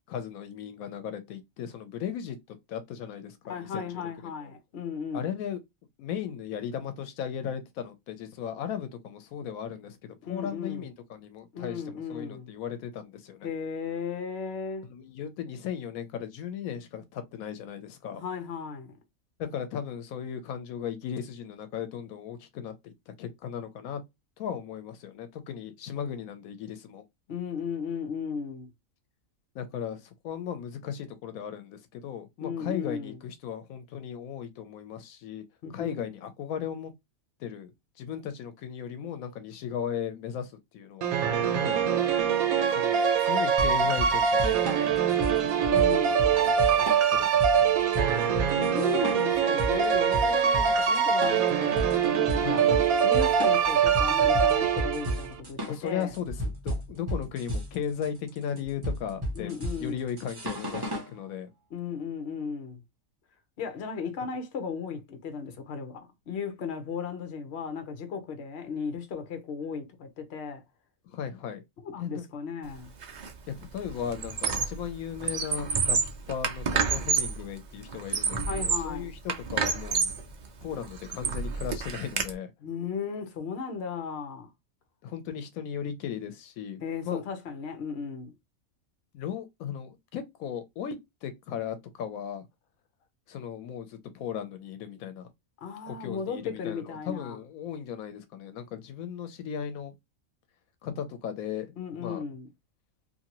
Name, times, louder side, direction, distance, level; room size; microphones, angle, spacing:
voice 1, 0.1-4.3 5.1-5.6 6.0-13.5 14.9-18.2 19.4-24.0 24.4-27.0 29.5-35.4 35.7-36.9 37.4-41.1 41.5-41.8 42.7-44.6 44.8-48.2 52.4-52.8 55.7-61.5 71.1-71.6 72.0-72.2 73.5-76.0 76.3-80.1 80.6-82.5 85.0-87.2 89.1-92.4 93.3-95.3 95.9-99.9 100.8-101.7 102.0-102.2, left 8 dB, 85° left, 1.0 m, -37 dB
voice 2, 3.5-5.3 10.2-10.9 11.5-12.5 13.4-14.9 18.1-19.0 27.3-28.7 32.4-33.2 35.6-35.9 45.7-46.7 48.6-52.8 53.0-56.1 59.3-60.1 61.7-62.8 63.6-70.6 71.8-72.9 78.4-79.1 82.6-84.5 86.8-88.3 95.6-97.4 101.8-102.5, left 6 dB, 55° left, 1.0 m, -36 dB
sound 1, 41.0-55.3, right 7 dB, 90° right, 1.0 m, -24 dB
sound 2, 43.6-61.1, equal, 20° right, 0.8 m, -33 dB
Squeak, 73.0-73.3 73.6-74.9 75.2-77.4 77.9-78.9 79.3-80.2 80.7-82.3, right 5 dB, 60° right, 0.4 m, -29 dB
2.7 x 2.6 x 2.8 m
omnidirectional pair, 1.4 m